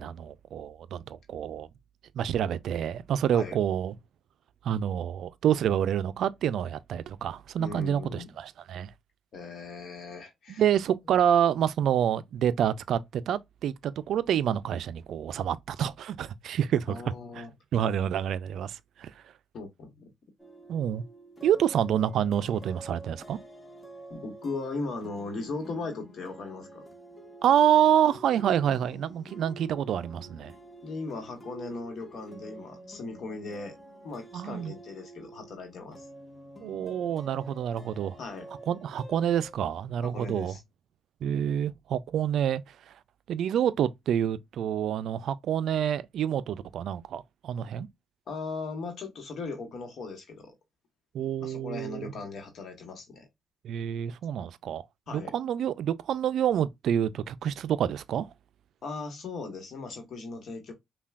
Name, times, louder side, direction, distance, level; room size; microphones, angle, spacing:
voice 1, 0.0-1.7 2.1-3.9 4.6-8.9 10.5-16.9 17.4-17.5 17.7-19.1 20.7-21.0 21.4-23.4 27.4-30.5 34.3-34.7 36.6-38.2 38.7-40.5 41.2-42.6 43.3-47.9 51.1-52.1 53.6-54.8 55.1-58.3, right 9 dB, 70° right, 0.3 m, -27 dB
voice 2, 7.6-8.3 9.3-10.6 16.9-17.5 19.5-20.1 24.1-26.8 30.8-33.8 34.0-36.1 38.2-38.5 40.0-40.6 48.3-50.5 51.4-53.3 55.1-55.3 58.8-60.7, left 3 dB, 60° left, 1.1 m, -38 dB
Emotional Guitar, 20.4-39.5, right 1 dB, 20° left, 1.0 m, -48 dB
5.5 x 2.2 x 2.4 m
cardioid pair, 90°, 0 cm